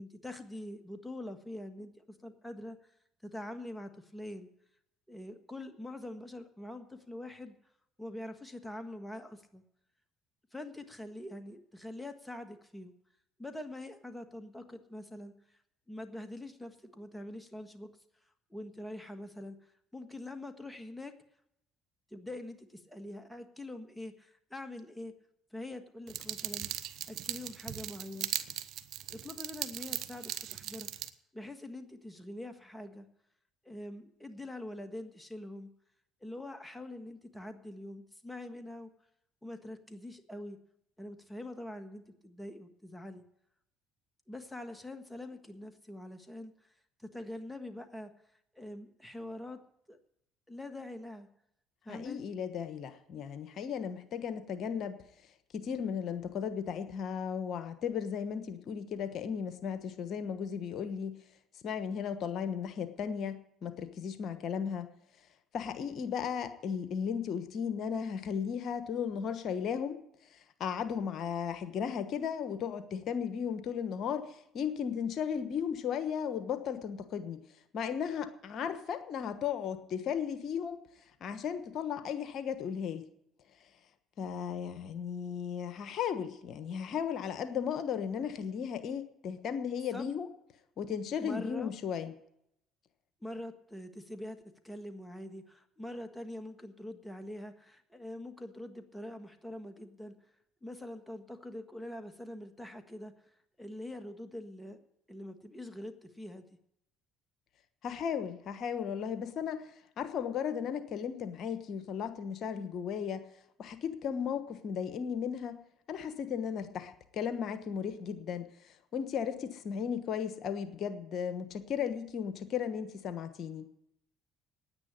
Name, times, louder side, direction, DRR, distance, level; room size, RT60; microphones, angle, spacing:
voice 1, 0.0-2.8 3.2-4.5 5.1-7.5 8.0-9.6 10.5-12.9 13.4-15.3 15.9-17.9 18.5-19.6 19.9-21.1 22.1-25.1 25.5-26.7 27.1-28.3 29.1-30.9 31.3-33.1 33.6-35.7 36.2-38.9 39.4-40.6 41.0-43.2 44.3-46.7 47.0-48.1 48.5-49.6 49.9-50.0 50.5-51.3 51.8-52.3 89.9-90.1 91.2-91.7 93.2-100.1 100.6-103.1 103.6-104.8 105.1-106.5, left 1 dB, 5° left, 7 dB, 1.6 m, -44 dB
sound 1, 26.1-31.1, right 12 dB, 65° right, 0.8 m, -39 dB
voice 2, 51.9-55.0 55.5-61.1 61.6-64.9 65.5-70.0 70.6-77.4 77.7-80.8 81.2-83.0 84.2-90.3 90.8-92.1 107.8-113.2 113.6-115.5 115.9-123.6, left 7 dB, 60° left, 10 dB, 1.2 m, -35 dB
9.8 x 9.6 x 9.7 m, 0.77 s
supercardioid pair, 75°, 0 cm